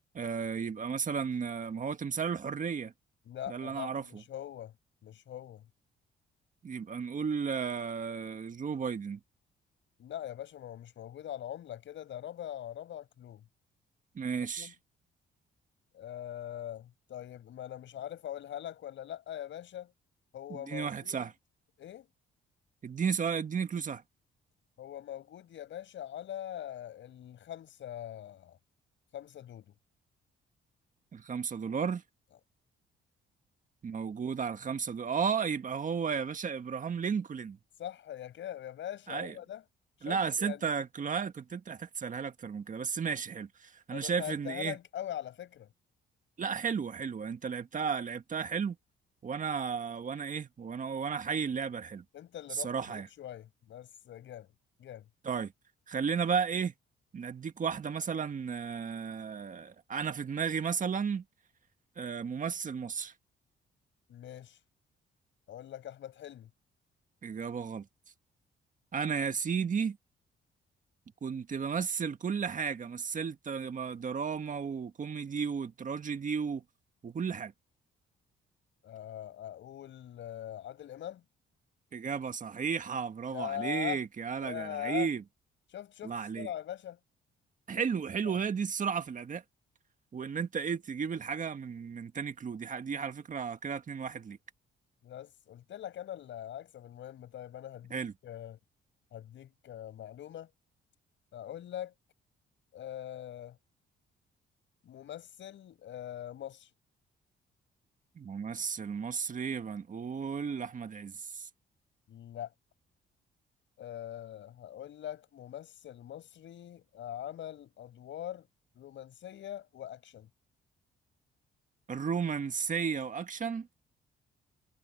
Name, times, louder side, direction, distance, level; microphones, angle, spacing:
voice 1, 0.1-2.9 3.5-4.2 6.6-9.2 14.2-14.7 20.5-21.3 22.8-24.0 31.1-32.0 33.8-37.6 39.1-39.4 40.0-44.8 46.4-48.8 49.2-52.0 52.5-53.1 55.2-55.5 55.9-56.7 57.1-61.2 62.0-63.1 67.2-67.9 68.9-70.0 71.2-76.6 77.0-77.5 81.9-85.2 86.0-86.5 87.7-89.4 90.1-94.4 97.9-98.1 108.2-111.5 121.9-123.7, right 6 dB, 40° right, 1.7 m, -34 dB
voice 2, 3.3-4.7 5.0-5.6 10.0-13.4 14.3-14.7 15.9-19.9 20.3-21.3 21.8-22.1 24.8-28.6 29.1-29.7 37.8-39.6 40.0-40.6 43.9-45.7 52.1-54.5 54.8-55.1 64.1-64.6 65.5-66.5 78.8-81.2 83.3-84.0 84.4-85.1 85.7-87.0 87.7-87.8 88.2-88.4 95.0-98.6 99.1-100.5 101.3-101.9 102.7-103.6 104.8-106.7 112.1-112.5 113.8-118.5 118.7-120.3, left 11 dB, 70° left, 7.9 m, -42 dB
cardioid pair, 90°, 20 cm